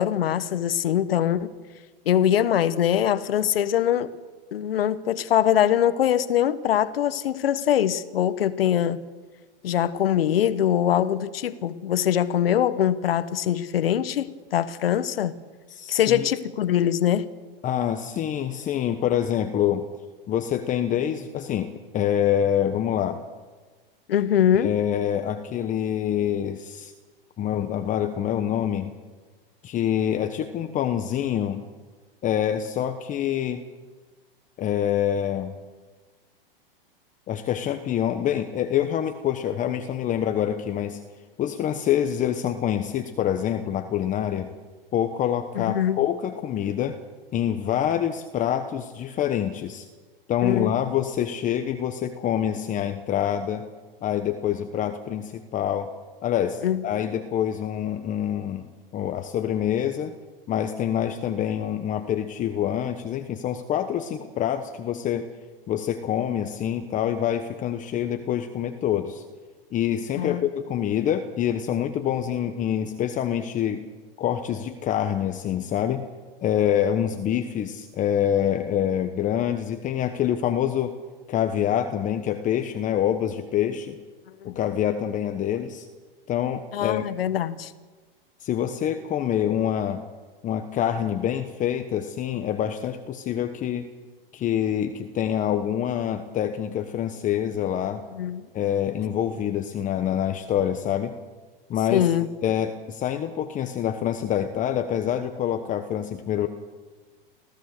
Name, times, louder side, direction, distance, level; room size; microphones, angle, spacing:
voice 1, 0.0-1.5 2.0-4.1 4.5-9.0 9.6-15.3 15.9-17.3 24.1-24.7 45.5-46.0 50.4-50.7 56.6-56.8 70.1-70.5 84.4-84.6 86.7-87.7 98.1-98.4 101.9-102.3, left 10 dB, 80° left, 1.2 m, -23 dB
voice 2, 15.7-16.3 17.6-19.9 20.3-23.2 24.5-26.9 27.4-28.9 29.6-31.7 32.2-33.6 34.6-35.6 37.3-41.0 41.4-44.5 44.9-47.0 47.3-49.9 50.3-53.6 54.0-55.9 56.2-60.1 60.5-65.3 65.7-69.2 69.7-73.8 74.2-76.0 76.4-80.9 81.3-84.0 84.4-85.9 86.3-87.0 88.4-90.0 90.4-93.9 94.3-98.0 98.5-101.1 101.7-102.1 102.4-106.5, left 10 dB, 25° left, 1.2 m, -26 dB
26.5 x 16.0 x 6.7 m
hypercardioid pair, 125°, 29 cm